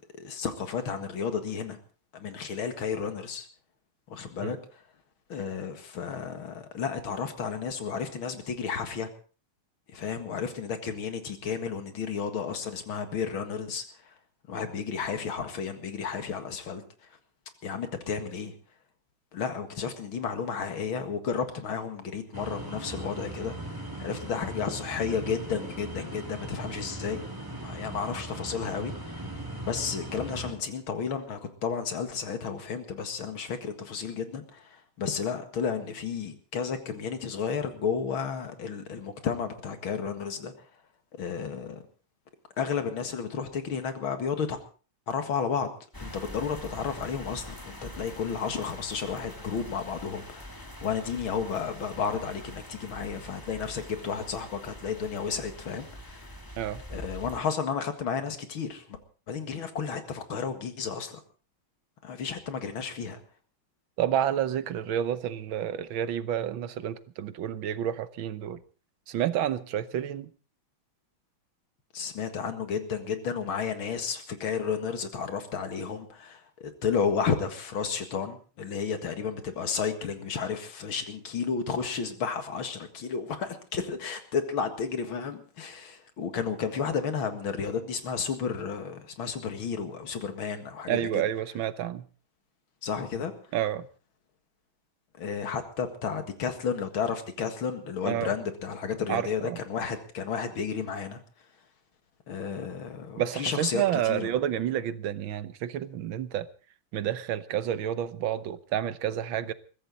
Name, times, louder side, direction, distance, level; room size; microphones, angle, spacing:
voice 1, 0.0-1.8 2.1-3.5 4.1-4.8 5.3-9.1 9.9-14.1 14.5-17.1 17.6-18.5 19.3-27.3 27.6-29.3 29.6-40.5 41.1-41.8 42.6-44.6 45.1-45.7 46.0-56.3 56.9-59.0 59.3-61.2 62.0-63.2 71.9-91.2 92.8-93.3 95.1-101.2 102.3-104.3, left 6 dB, 80° left, 2.6 m, -32 dB
sound 1, 22.3-30.5, right 1 dB, 10° right, 2.5 m, -39 dB
sound 2, 45.9-57.4, left 1 dB, 10° left, 1.5 m, -44 dB
voice 2, 64.0-68.6 69.1-70.3 90.9-92.0 93.5-93.9 98.1-98.3 99.1-99.6 103.2-106.5 106.9-109.5, right 10 dB, 75° right, 1.7 m, -29 dB
22.0 x 15.0 x 4.0 m
omnidirectional pair, 2.2 m